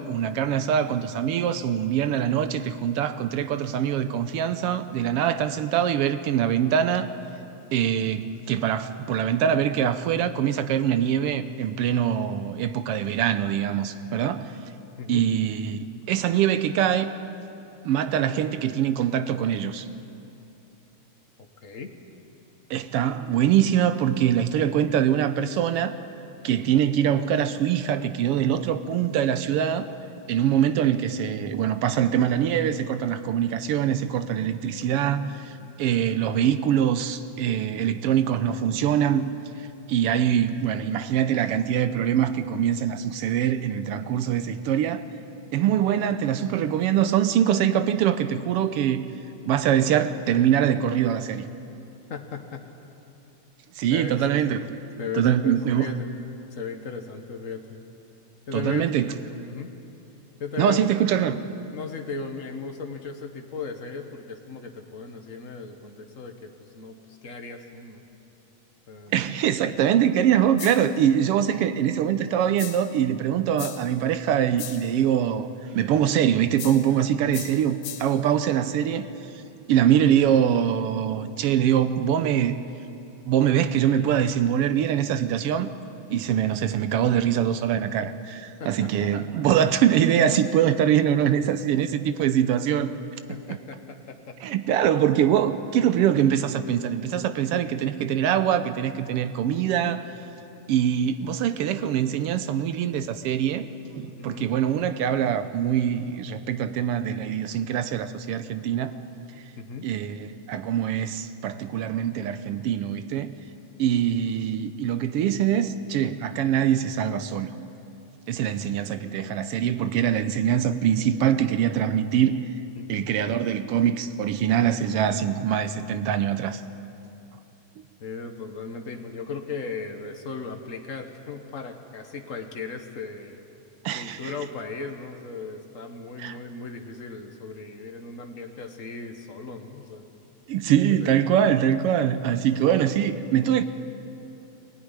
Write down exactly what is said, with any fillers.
una carne asada con tus amigos, un viernes a la noche te juntás con tres, cuatro amigos de confianza, de la nada están sentados y ver que en la ventana, eh, que para, por la ventana ver que afuera comienza a caer una nieve en pleno época de verano, digamos, ¿verdad? Y esa nieve que cae mata a la gente que tiene contacto con ellos. Ok. Está buenísima porque la historia cuenta de una persona que tiene que ir a buscar a su hija que quedó del otro punta de la ciudad en un momento en el que se, bueno, pasa el tema de la nieve, se cortan las comunicaciones, se corta la electricidad, eh, los vehículos eh, electrónicos no funcionan y hay, bueno, imagínate la cantidad de problemas que comienzan a suceder en el transcurso de esa historia. Es muy buena, te la súper recomiendo, son cinco o seis capítulos que te juro que vas a desear terminar de corrido la serie. Sí, se totalmente. Se ve, Total, se, ve, se ve interesante, fíjate. Totalmente. También, no, sí, te escucho. No, sí, te digo, me gusta mucho este tipo de series porque es como que te ponen así en el contexto de que, pues, no, pues, ¿qué harías? Pero... Exactamente, ¿qué harías vos? Claro, y yo vos sé que en ese momento estaba viendo y le pregunto a, a mi pareja y, y le digo, me pongo serio, ¿viste? Pongo, pongo así cara de serio, hago pausa en la serie y la miro y le digo, che, le digo, vos me... ¿Vos me ves que yo me pueda desenvolver bien en esa situación? Y se me, no sé, se me cagó de risa dos horas en la cara. Así que vos date una idea si puedo estar bien o no en, esa, en ese tipo de situación. Claro, porque vos, ¿qué es lo primero que empezás a pensar? Empezás a pensar en que tenés que tener agua, que tenés que tener comida. Y vos sabés que deja una enseñanza muy linda esa serie. Porque, bueno, una que habla muy respecto al tema de la idiosincrasia de la sociedad argentina. Eh, a cómo es particularmente el argentino, ¿viste? Y, y lo que te dicen es, che, acá nadie se salva solo. Esa es la enseñanza que te deja la serie, porque era la enseñanza principal que quería transmitir el creador del cómics original hace ya cinco, más de setenta años atrás. Sí, totalmente. Yo creo que eso lo aplica para casi cualquier este, cultura o país, ¿no? O sea, está muy, muy, muy difícil sobrevivir en un ambiente así solo, ¿no? O sea, sí, tal cual, tal cual. Así que bueno, sí, me tuve...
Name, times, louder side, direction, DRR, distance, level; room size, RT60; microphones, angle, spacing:
voice 1, 0.0-7.1 7.7-14.5 15.1-17.1 17.8-19.9 22.7-25.9 26.4-29.9 30.3-39.3 39.9-45.0 45.5-49.1 49.5-51.4 53.8-54.7 55.1-55.9 58.5-59.1 60.6-61.4 69.1-75.5 75.7-79.1 79.7-82.6 83.3-85.7 86.1-92.9 93.5-93.6 94.4-100.1 100.7-103.7 103.9-108.9 109.8-113.3 113.8-117.5 118.3-122.4 122.9-126.6 133.8-134.3 136.2-136.4 140.5-143.6, right 9 dB, 75° right, 11 dB, 1.3 m, -23 dB
voice 2, 15.0-15.3 21.6-21.9 52.1-52.7 53.9-54.4 55.0-56.0 56.5-57.9 58.5-58.9 59.4-59.7 60.4-61.2 61.7-68.0 68.9-69.1 75.9-76.1 88.6-89.1 93.3-94.4 104.2-104.5 109.6-109.9 122.8-123.1 128.0-133.5 133.9-140.1 140.9-141.1 142.5-142.7, left 4 dB, 70° left, 4 dB, 0.7 m, -37 dB
sound 1, 70.6-71.0 72.6-73.0 73.6-74.0 74.6-75.0 76.6-77.0 77.3-78.2, left 11 dB, 85° left, 2.4 m, -38 dB
21.5 x 18.0 x 9.8 m, 2.8 s
omnidirectional pair, 3.5 m